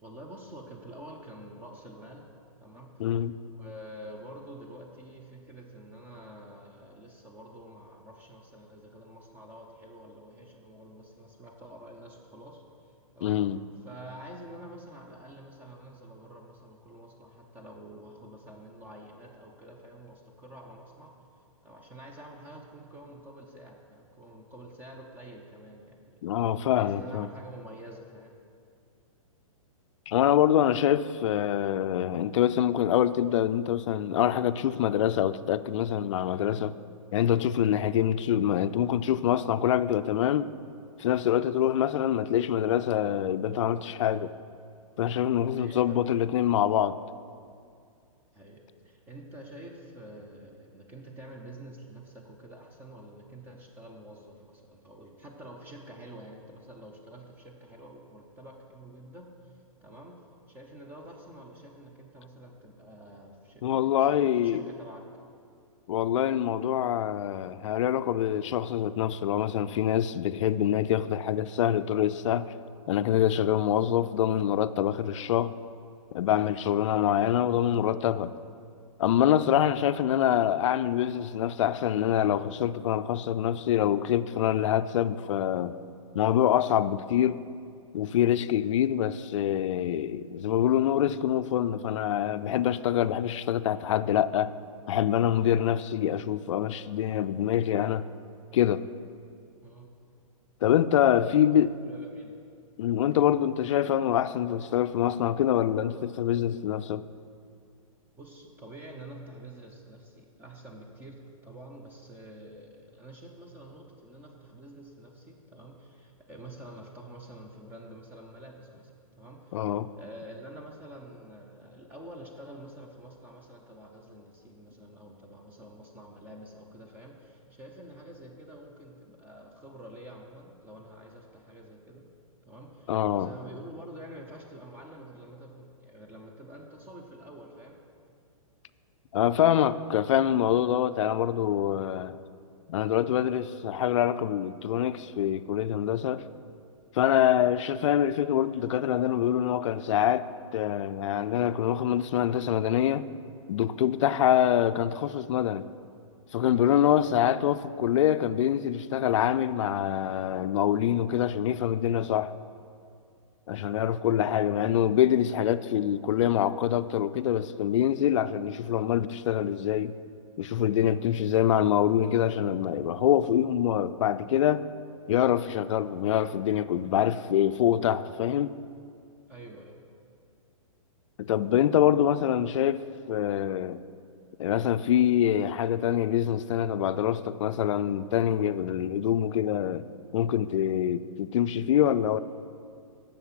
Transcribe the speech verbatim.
والله بص، هو كان في الأول كان رأس المال تمام. مم. وبرضه دلوقتي فكرة إن أنا لسه برضه ما أعرفش مثلا إذا كان المصنع دوت حلو ولا وحش، أنا بس أنا سمعت آراء الناس وخلاص. تمام. مم. فعايز إن أنا مثلا على الأقل مثلا أنزل أجرب مثلا من كل مصنع، حتى لو هاخد مثلا منه عينات أو كده فاهم، وأستقر على مصنع. تمام، عشان عايز أعمل حاجة تكون كده مقابل سعر، يعني تكون مقابل سعر قليل كمان يعني. اه عايز إن فاهمك أنا أعمل فاهم. حاجة مميزة فاهم. وانا برضو انا شايف آه، انت مثلا ممكن الاول تبدا ان انت مثلا اول حاجه تشوف مدرسه او تتاكد مثلا مع مدرسه. يعني انت تشوف من ناحيتين، تشوف ما- انت ممكن تشوف مصنع كل حاجه تبقى تمام، في نفس الوقت تروح مثلا ما تلاقيش مدرسه، يبقى انت ما عملتش حاجه. فانا شايف انك لازم دي تظبط حقيقة. الاتنين مع بعض. حقيقة. انت شايف آه، انك انت تعمل بيزنس لنفسك وكده احسن، ولا انك انت تشتغل موظف مثلا، او حتى لو في شركة حلوة؟ يعني انت مثلا لو اشتغلت في شركة حلوة ومرتبك حلو جدا، تمام، شايف ان ده احسن، ولا شايف انك انت مثلا تبقى في شركة والله تشتغل في شركة تبعك؟ والله الموضوع آه، له علاقة بالشخص ذات نفسه. لو مثلا في ناس بتحب إنها تاخد الحاجة السهلة، الطريق السهل، أنا كده كده شغال موظف ضامن مرتب آخر الشهر، بعمل شغلانة معينة وضامن مرتبها. أما أنا صراحة أنا شايف إن أنا أعمل بيزنس لنفسي أحسن. إن أنا لو خسرت فأنا بخسر نفسي، لو كسبت فأنا اللي هكسب. فموضوع أصعب بكتير وفي ريسك كبير، بس آه، زي ما بيقولوا نو ريسك نو فن. فأنا بحب أشتغل، بحبش أشتغل تحت حد، لأ. أحب أنا مدير نفسي، أشوف أمشي الدنيا بدماغي أنا كده. مم. طب أنت في ب... فكرة جميلة. وأنت برضو أنت شايف أنه أحسن أنت تشتغل في مصنع كده، ولا أنت تفتح بيزنس لنفسك؟ بص، طبيعي ان انا افتح بيزنس لنفسي احسن بكتير طبعا، بس آه، انا شايف مثلا نقطة ان انا افتح بيزنس لنفسي تمام، آه، مثلا افتحه مثلا في براند مثلا ملابس مثلا تمام، اه. آه، ان انا مثلا آه، الاول اشتغل مثلا في مصنع مثلا تبع غزل النسيج مثلا، او تبع مثلا مصنع ملابس او كده فاهم. شايف ان حاجه زي كده ممكن تبقى خبره ليا عموما لو انا عايز افتح حاجه زي كده. تمام. وزي ما اه. بيقولوا برضه يعني ما ينفعش تبقى معلم غير لما تبقى يعني غير لما تبقى انت صبي في الاول فاهم. أنا فاهمك فاهم الموضوع دوت. أنا برضو آه، أنا دلوقتي بدرس حاجة لها علاقة بالإلكترونيكس في كلية هندسة. فانا مش فاهم الفكره. برضه الدكاتره عندنا بيقولوا ان هو كان ساعات آه، يعني عندنا كنا بناخد ماده اسمها هندسه مدنيه، الدكتور بتاعها كان تخصص مدني. فكان بيقولوا ان هو ساعات هو في الكليه كان بينزل يشتغل عامل مع المقاولين وكده عشان يفهم الدنيا صح، عشان يعرف كل حاجه، مع انه بيدرس حاجات في الكليه معقده اكتر وكده. بس كان بينزل عشان يشوف العمال بتشتغل ازاي، يشوف الدنيا بتمشي ازاي مع المقاولين كده، عشان لما يبقى هو فوقيهم بعد كده يعرف يشغلهم، يعرف الدنيا كلها، يبقى عارف فوق وتحت فاهم. ايوه ايوه. طب انت برضو مثلا شايف آه، مثلا في حاجة تانية، بيزنس تانية تبع دراستك مثلا تاني غير الهدوم وكده، ممكن ت- ت- تمشي فيه ولا؟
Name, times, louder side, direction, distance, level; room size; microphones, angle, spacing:
voice 1, 0.0-2.3 2.6-12.6 12.9-13.4 13.8-21.2 21.6-28.4 45.5-46.0 48.3-59.5 59.8-60.2 60.5-65.0 99.6-99.9 101.1-101.3 101.8-102.4 103.1-103.3 108.2-118.9 119.2-132.1 132.4-137.8 170.9-171.2 179.3-179.8, right 1 dB, 10° right, 0.6 m, -47 dB
voice 2, 3.0-3.3 13.2-13.6 26.2-27.3 30.1-36.8 37.1-40.5 41.0-44.3 45.0-47.0 63.6-64.6 65.9-72.5 72.9-75.5 76.1-78.3 79.0-85.8 86.1-87.4 87.9-94.5 94.9-98.1 98.5-98.8 100.6-101.7 102.8-107.0 119.5-119.9 132.9-133.3 139.1-142.2 142.7-146.2 146.9-150.3 150.5-153.1 153.5-155.7 156.3-162.3 163.5-169.9 170.4-174.6 175.1-178.5 181.2-183.8 184.4-189.9 190.1-192.2, left 11 dB, 60° left, 0.4 m, -25 dB
8.0 x 6.7 x 5.7 m
hypercardioid pair, 150°, 18 cm